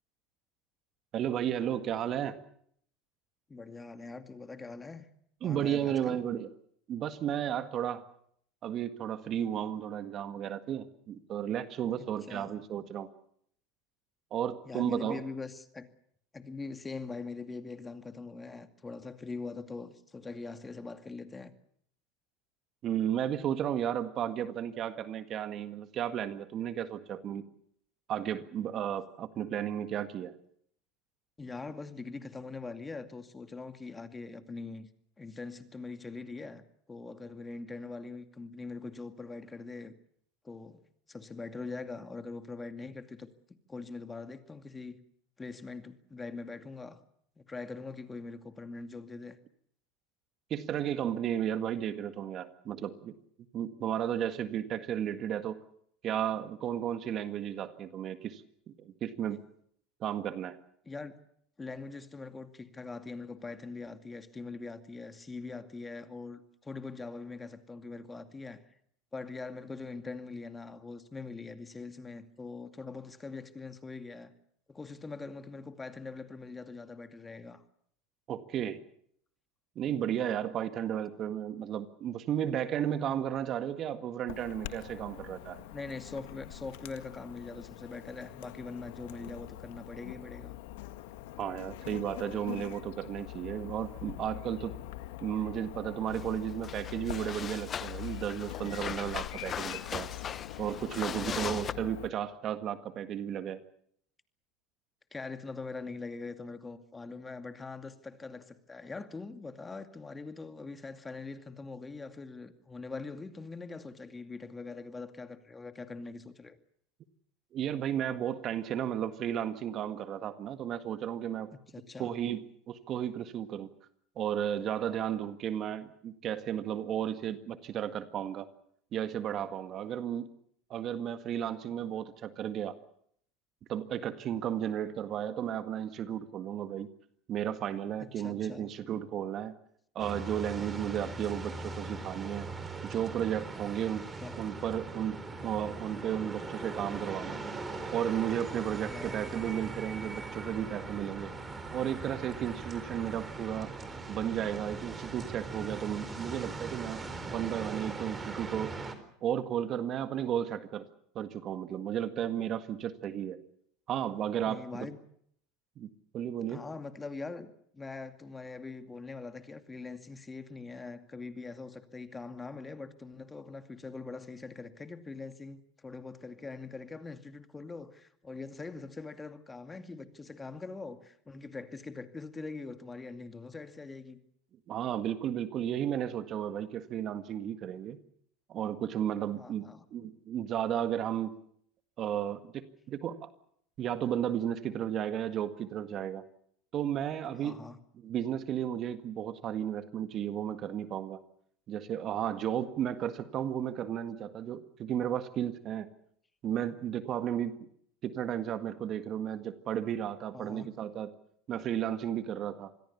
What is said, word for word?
Hello भाई। Hello, क्या हाल है? बढ़िया हाल है यार। तू बता क्या हाल है। कहाँ गायब बढ़िया है मेरे भाई, आजकल। बढ़िया। बस मैं यार थोड़ा अभी थोड़ा फ्री हुआ हूँ, थोड़ा एग्जाम वगैरह थे तो रिलैक्स हूँ बस। और अच्छा। क्या, अभी सोच रहा हूँ। और यार तुम मेरे भी बताओ। अभी बस एक- अभी सेम भाई, मेरे भी अभी एग्जाम खत्म हुए हैं, थोड़ा सा फ्री हुआ था तो सोचा कि आज तेरे से बात कर लेते हैं। हम्म मैं भी सोच रहा हूँ यार, अब आगे पता नहीं क्या करना है क्या नहीं। मतलब क्या प्लानिंग है, तुमने क्या सोचा अपनी आगे? अ, अपनी प्लानिंग में क्या किया है? यार बस डिग्री खत्म होने वाली है तो सोच रहा हूँ कि आगे अपनी इंटर्नशिप तो मेरी चली रही है। तो अगर मेरे इंटर्न वाली कंपनी मेरे को जॉब प्रोवाइड कर दे तो सबसे बेटर हो जाएगा, और अगर वो प्रोवाइड नहीं करती तो कॉलेज में दोबारा देखता हूँ, किसी प्लेसमेंट ड्राइव में बैठूंगा, ट्राई करूंगा कि कोई मेरे को परमानेंट जॉब दे दे। किस तरह की कंपनी है यार भाई, देख रहे हो तुम यार? मतलब तुम्हारा तो जैसे बीटेक से रिलेटेड है, तो क्या कौन कौन सी लैंग्वेजेस आती हैं तुम्हें? किस किस में काम करना है? यार लैंग्वेजेस तो मेरे को ठीक ठाक आती है, मेरे को पाइथन भी आती है, एचटीएमएल भी आती है, सी भी आती है, और थोड़ी बहुत जावा भी मैं कह सकता हूँ कि मेरे को आती है। बट यार मेरे को जो इंटर्न मिली है ना वो उसमें मिली है अभी सेल्स में, तो थोड़ा बहुत इसका भी एक्सपीरियंस हो ही गया है। तो कोशिश तो मैं करूंगा कि मेरे को पाइथन डेवलपर मिल जाए तो ज़्यादा बेटर रहेगा। ओके। नहीं, बढ़िया यार। पाइथन डेवलपर में मतलब उसमें बैकएंड में काम करना चाह रहे हो, कि आप फ्रंट एंड में कैसे काम करना चाह रहे हो? नहीं नहीं, सॉफ्टवेयर सॉफ्टवेयर का काम मिल जाए तो सबसे बेटर है, बाकी वरना जो मिल जाए वो तो करना पड़ेगा ही पड़ेगा। हाँ यार, सही बात है। जो मिले वो तो करना ही चाहिए। और आजकल तो मुझे पता है तुम्हारे कॉलेजेस में पैकेज भी बड़े बढ़िया लगते हैं भाई। दस दस पंद्रह पंद्रह लाख का पैकेज लगता है। और कुछ लोगों की तो उससे भी पचास पचास लाख का पैकेज भी लगा है। खैर इतना तो मेरा नहीं लगेगा, ये तो मेरे को मालूम है, बट हाँ दस तक का लग सकता है। यार तुम बता, तुम्हारी भी तो अभी शायद फाइनल ईयर खत्म हो गई या फिर होने वाली होगी, तुमने क्या सोचा कि बीटेक वगैरह के बाद अब क्या कर रहे हो या क्या करने की सोच रहे हो। यार भाई, मैं बहुत टाइम से ना मतलब फ्रीलांसिंग काम कर रहा था अपना, तो मैं सोच रहा हूँ कि मैं अच्छा अच्छा। उसको ही उसको ही प्रस्यू करूँ। और ज़्यादा ध्यान दूँ कि मैं कैसे मतलब और इसे अच्छी तरह कर पाऊंगा या इसे बढ़ा पाऊंगा। अगर अगर मैं फ्रीलांसिंग में बहुत अच्छा कर गया, मतलब एक अच्छी इनकम जनरेट कर पाया, तो मैं अपना इंस्टीट्यूट खोलूंगा भाई। मेरा फाइनल है कि अच्छा मुझे एक अच्छा। इंस्टीट्यूट खोलना है। अ, जो लैंग्वेज मुझे आती है वो बच्चों को सिखानी है। जो प्रोजेक्ट होंगे उन उन पर उन अ, उन पे उन बच्चों से काम करवाना है। और मुझे अपने प्रोजेक्ट के पैसे भी मिलते रहेंगे, बच्चों से भी पैसे मिलेंगे। और एक तरह से एक इंस्टीट्यूशन मेरा पूरा बन जाएगा। एक इंस्टीट्यूट सेट हो गया तो मुझे लगता है कि मैं वन बाय वन एक इंस्टीट्यूट और खोलकर मैं अपने गोल सेट कर कर चुका हूँ। मतलब मुझे लगता है मेरा फ्यूचर सही है। हाँ, अगर आप नहीं भाई। मतलब बोलिए बोलिए। हाँ मतलब यार, मैं तुम्हें अभी बोलने वाला था कि यार फ्रीलैंसिंग सेफ नहीं है, कभी भी ऐसा हो सकता है कि काम ना मिले, बट तुमने तो अपना फ्यूचर गोल बड़ा सही सेट कर रखा है कि फ्रीलैंसिंग थोड़े बहुत करके अर्न करके अपना इंस्टीट्यूट खोल लो। और ये तो सही सबसे बेटर काम है कि बच्चों से काम करवाओ, उनकी प्रैक्टिस की प्रैक्टिस होती रहेगी और तुम्हारी अर्निंग दोनों साइड से आ जाएगी। हाँ बिल्कुल बिल्कुल, यही मैंने सोचा हुआ है भाई कि फ्रीलांसिंग ही करेंगे। और कुछ मतलब हाँ हाँ। ज्यादा अगर हम अ, देख देखो, या तो बंदा बिजनेस की तरफ जाएगा या जॉब की तरफ जाएगा। तो मैं अभी हाँ हाँ। बिजनेस के लिए मुझे एक बहुत सारी इन्वेस्टमेंट चाहिए, वो मैं कर नहीं पाऊंगा। जैसे हाँ, जॉब मैं कर सकता हूँ, वो मैं करना नहीं चाहता जो, क्योंकि मेरे पास स्किल्स हैं। मैं देखो, आपने भी कितना टाइम से आप मेरे को देख रहे हो, मैं जब पढ़ भी रहा था, हाँ पढ़ने हाँ। के साथ साथ मैं फ्रीलांसिंग भी कर रहा था।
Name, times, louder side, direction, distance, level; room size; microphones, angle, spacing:
voice 1, 1.1-2.3 5.4-6.5 6.9-8.0 8.6-13.1 14.3-15.2 22.8-27.4 28.1-30.3 50.5-53.1 53.5-55.6 56.0-58.4 58.8-59.4 60.0-60.6 78.3-78.8 79.8-85.7 91.4-94.8 95.2-100.1 100.6-103.6 117.5-121.5 122.0-123.7 124.2-128.5 128.9-130.3 130.7-132.8 133.7-136.9 137.3-139.6 140.0-142.5 142.8-144.1 144.4-147.4 147.9-151.3 151.7-153.7 154.1-158.7 159.2-160.9 161.2-163.4 163.9-164.9 165.8-166.6 184.7-188.0 188.5-191.4 192.0-193.3 193.8-196.2 196.7-197.7 198.0-201.2 201.7-205.9 206.4-207.6 208.0-211.1 211.5-212.7, right 10 dB, 45° right, 1.8 m, -33 dB
voice 2, 3.5-5.1 5.4-6.2 12.0-12.5 14.6-15.9 16.3-21.5 31.4-34.9 35.2-39.9 40.4-40.8 41.1-43.3 43.7-45.0 45.4-47.0 47.4-49.4 59.3-59.4 60.9-61.1 61.6-68.6 69.1-74.3 74.7-77.6 85.7-90.5 101.1-101.6 105.1-116.6 121.5-122.2 138.0-138.7 144.2-144.4 148.9-149.2 164.5-165.0 166.5-184.2 189.3-189.8 197.4-197.8 210.3-210.7, left 3 dB, 20° left, 2.3 m, -43 dB
Chirp tweet / Buzz, 84.3-102.1, left 15 dB, 70° left, 1.7 m, -44 dB
sound 1, 96.1-96.3 96.6-101.7, left 8 dB, 35° left, 0.9 m, -39 dB
sound 2, 140.0-159.0, right 3 dB, 20° right, 4.3 m, -40 dB
26.5 x 21.0 x 7.1 m
hypercardioid pair, 85°, 0 cm